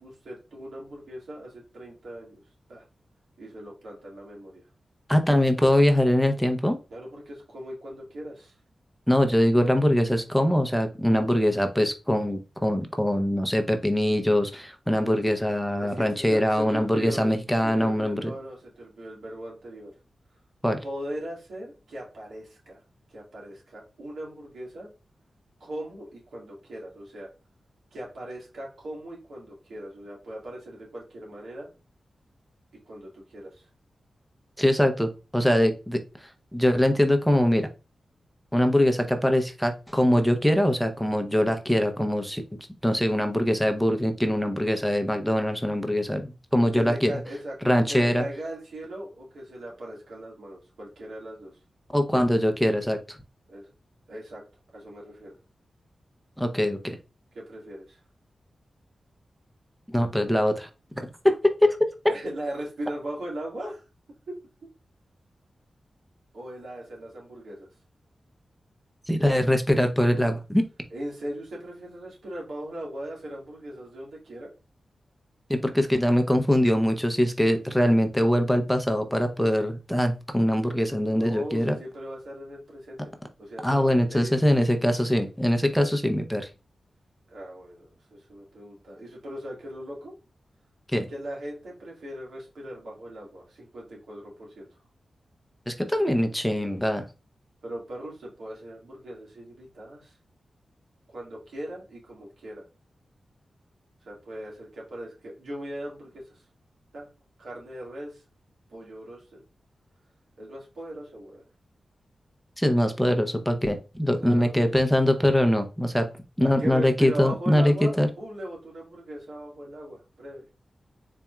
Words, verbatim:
Usted tuvo una hamburguesa hace treinta años. Ah, y se lo planta en la memoria. Ah, también puedo viajar en el tiempo. Claro, porque es como y cuando quieras. No, yo digo la hamburguesa es como, o sea, una hamburguesa pues con, con, con, no sé, pepinillos, una hamburguesa Se, ranchera, se le una hamburguesa olvidó, se le mexicana, una olvidó, hamburguesa... no, no, se te olvidó el verbo anterior. ¿Cuál? Poder hacer que aparezca, que aparezca una hamburguesa como y cuando quieras, o sea, que aparezca como y cuando quieras, o sea, puede aparecer de cualquier manera y cuando tú quieras. Sí, exacto. O sea, de, de- yo la entiendo como, mira, una hamburguesa que aparezca como yo quiera, o sea, como yo la quiera, como si, no sé, una hamburguesa de Burger King, una hamburguesa de McDonald's, una hamburguesa como Que yo la le quiera, caiga, exacto, que le ranchera, caiga del cielo o que se le aparezcan las manos, cualquiera de las dos. o cuando yo quiera, exacto. Es- exacto, a eso me refiero. Ok, ok. ¿Qué prefieres? No, pues la otra. ¿La de respirar bajo el agua o la de hacer las hamburguesas? Sí, la de respirar por el agua. ¿En serio usted prefiere respirar bajo el agua de hacer hamburguesas de donde quiera? Sí, porque es que ya me confundió mucho si es que realmente vuelvo al pasado para poder dar con una hamburguesa en donde yo No, usted quiera. siempre va a estar en el presente. O sea, Ah, bueno, entonces en ese caso sí, en ese caso sí, mi perro. ah, bueno, eso es una pregunta. ¿Y eso, pero sabe qué es lo loco? ¿Qué? Que la gente prefiere respirar bajo el agua, cincuenta y cuatro por ciento. Es que también es chimba. Pero perro, usted puede hacer hamburguesas ilimitadas, cuando quiera y como quiera. O sea, puede hacer que aparezca lluvia de hamburguesas. Ah, carne de res, pollo broster. Es más poderoso, güey. Si es más poderoso, ¿para qué? Lo- me quedé Claro. pensando, pero no. O sea, no, Que no le respira quito, bajo el no le agua, quito. ¡pum! Le botó una hamburguesa bajo el agua, breve.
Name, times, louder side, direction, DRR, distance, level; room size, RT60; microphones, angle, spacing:
voice 1, 0.0-2.4 2.7-2.8 3.4-4.7 6.9-8.5 15.8-19.9 20.8-22.8 23.1-24.9 25.6-27.3 27.9-31.7 32.9-33.7 46.7-51.6 53.5-53.7 54.1-54.4 54.7-55.4 57.3-58.0 62.1-63.9 64.3-64.4 66.3-67.7 70.9-74.5 81.1-84.4 87.3-90.1 91.1-94.8 97.6-100.2 101.1-102.7 104.0-106.4 106.9-107.1 107.4-108.2 108.7-109.4 110.4-111.4 114.2-114.6 116.4-120.4, right 1 dB, 85° right, -3 dB, 1.9 m, -39 dB
voice 2, 5.1-6.8 9.1-18.3 20.6-20.8 34.6-37.7 38.5-42.4 42.8-47.1 47.6-48.2 51.9-53.2 56.4-57.0 59.9-60.7 61.0-61.9 69.1-70.6 75.5-81.8 83.6-86.5 90.9-91.1 95.7-97.1 112.6-116.1 116.4-118.1, equal, ahead, 6 dB, 0.6 m, -23 dB
4.1 x 3.5 x 2.3 m, 0.30 s
cardioid pair, 55°, 0 cm